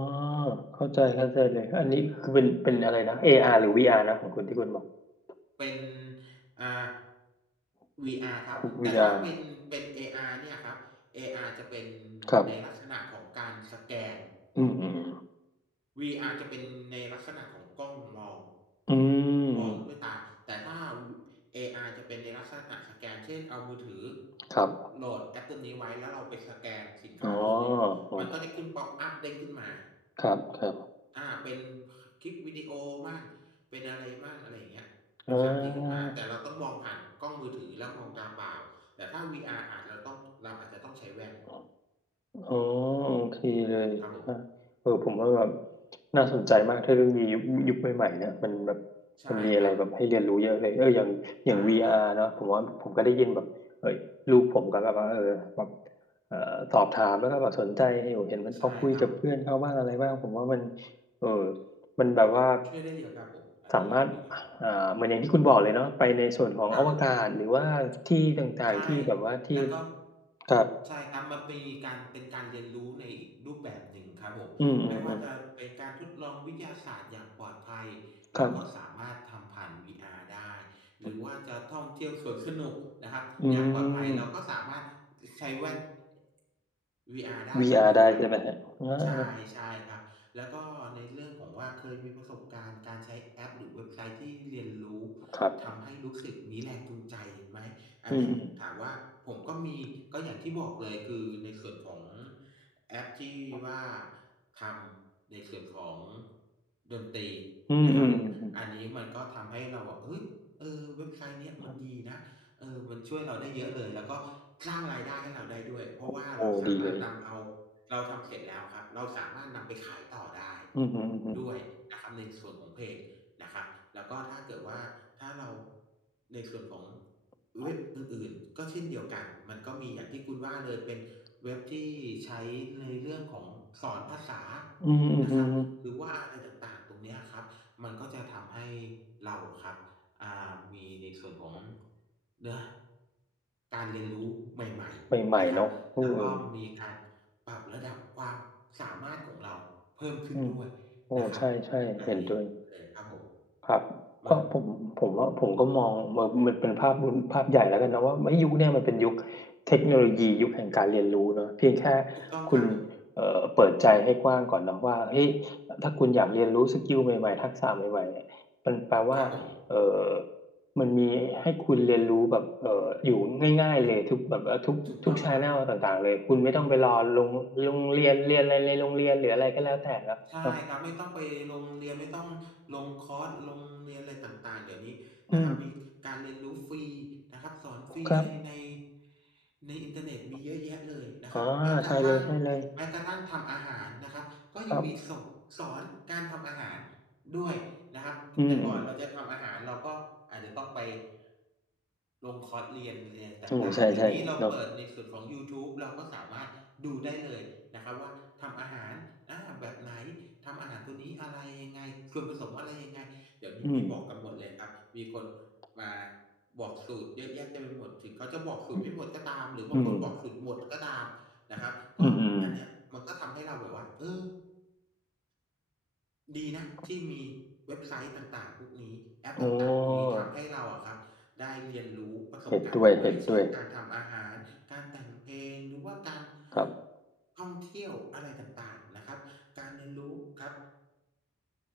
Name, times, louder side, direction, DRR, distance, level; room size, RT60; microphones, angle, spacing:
voice 1, 0.0-4.8 8.6-9.2 12.3-12.5 14.6-15.2 18.9-19.8 24.5-24.7 27.2-28.3 30.2-30.9 35.3-36.1 41.5-41.6 42.3-44.4 44.8-45.6 46.1-48.8 49.3-53.4 53.8-54.0 54.3-55.7 56.3-60.9 61.2-61.5 62.0-62.7 63.7-69.7 70.5-70.7 74.6-75.2 78.3-78.6 83.4-84.2 87.5-88.5 88.8-89.3 95.3-95.6 98.1-98.5 107.7-108.5 116.4-117.0 120.7-121.4 134.8-135.7 145.1-146.4 150.3-150.5 151.1-152.5 153.6-154.0 154.3-162.8 163.2-168.4 168.6-169.3 169.7-170.2 170.8-174.8 175.1-180.2 180.4-180.5 185.3-185.6 188.0-188.3 191.3-192.6 194.7-194.8 198.4-198.8 203.5-204.5 213.6-213.9 219.7-220.0 222.0-222.5 229.4-230.2 232.5-233.5 236.5-236.7, left 1 dB, 15° left, 10 dB, 0.9 m, -26 dB
voice 2, 5.6-6.9 8.0-8.6 8.8-14.3 16.0-18.5 19.5-21.2 21.5-24.1 24.9-27.8 28.1-29.9 31.1-33.4 33.7-34.8 35.3-41.4 44.0-44.2 49.2-49.7 51.5-51.9 58.5-59.0 62.7-64.4 66.7-66.9 68.7-69.1 69.5-69.9 70.9-74.5 74.9-82.7 83.0-85.8 87.1-88.2 89.0-98.3 98.6-99.0 99.2-104.2 104.5-105.0 105.3-106.2 106.8-107.4 107.8-108.2 108.5-110.2 110.6-117.4 117.9-120.7 121.3-121.6 121.9-123.0 123.4-125.6 126.3-127.0 127.5-134.6 135.2-135.5 135.8-138.9 139.2-139.9 140.2-141.7 142.4-142.7 143.7-145.0 145.3-145.6 146.0-147.0 147.5-148.4 148.7-149.6 150.0-150.7 151.1-151.4 152.0-152.3 152.7-153.2 154.2-154.4 162.3-162.8 169.1-169.4 174.8-175.4 180.3-185.7 186.0-188.8 189.6-192.4 192.8-195.2 195.5-196.8 197.2-200.0 200.3-201.0 202.2-207.4 207.7-215.3 215.8-216.2 216.5-222.1 222.4-224.3 226.3-227.3 227.7-236.7 237.4-240.8, right 1 dB, 25° right, -2 dB, 4.1 m, -41 dB
13.0 x 7.7 x 9.3 m, 0.93 s
head